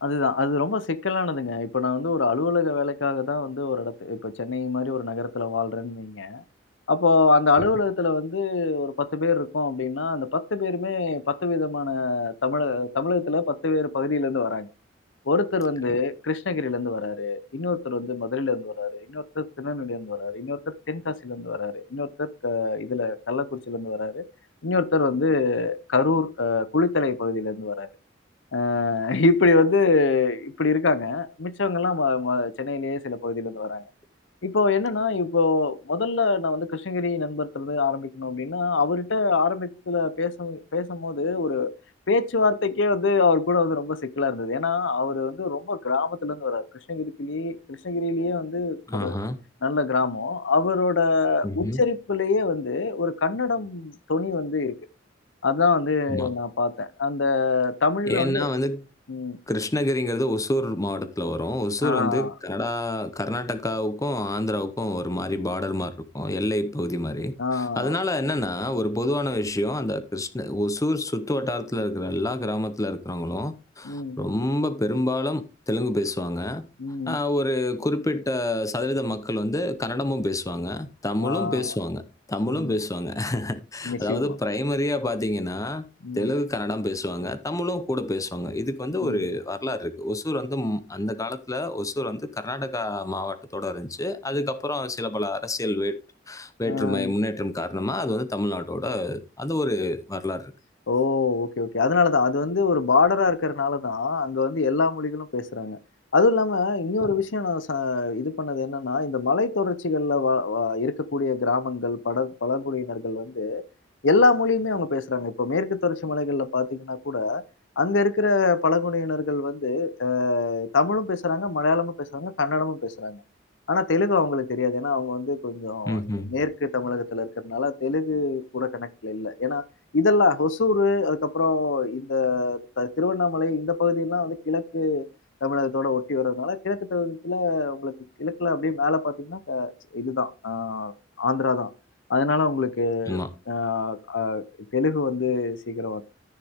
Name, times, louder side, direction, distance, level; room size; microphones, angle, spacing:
voice 1, 0.0-6.4 6.9-14.7 15.3-24.2 24.6-27.9 28.5-33.8 34.4-41.7 42.1-49.2 49.6-54.7 55.4-58.5 59.1-59.4 61.8-62.3 67.4-68.0 73.8-74.2 76.8-77.2 81.2-81.7 82.5-82.8 83.8-84.3 86.0-86.3 89.0-89.3 96.7-97.1 100.9-105.8 106.1-113.6 114.0-117.4 117.8-123.2 123.7-129.7 129.9-135.1 135.4-137.9 138.2-141.7 142.1-143.2 143.5-144.4 144.7-146.0, left 4 dB, 80° left, 0.8 m, -25 dB
voice 2, 48.9-49.4 51.4-51.8 56.1-56.3 58.1-58.9 59.5-76.7 77.1-85.8 86.1-96.0 96.3-100.5 107.0-107.1 125.9-126.3 143.1-143.3, left 1 dB, 20° left, 0.9 m, -27 dB
13.0 x 6.7 x 3.6 m
head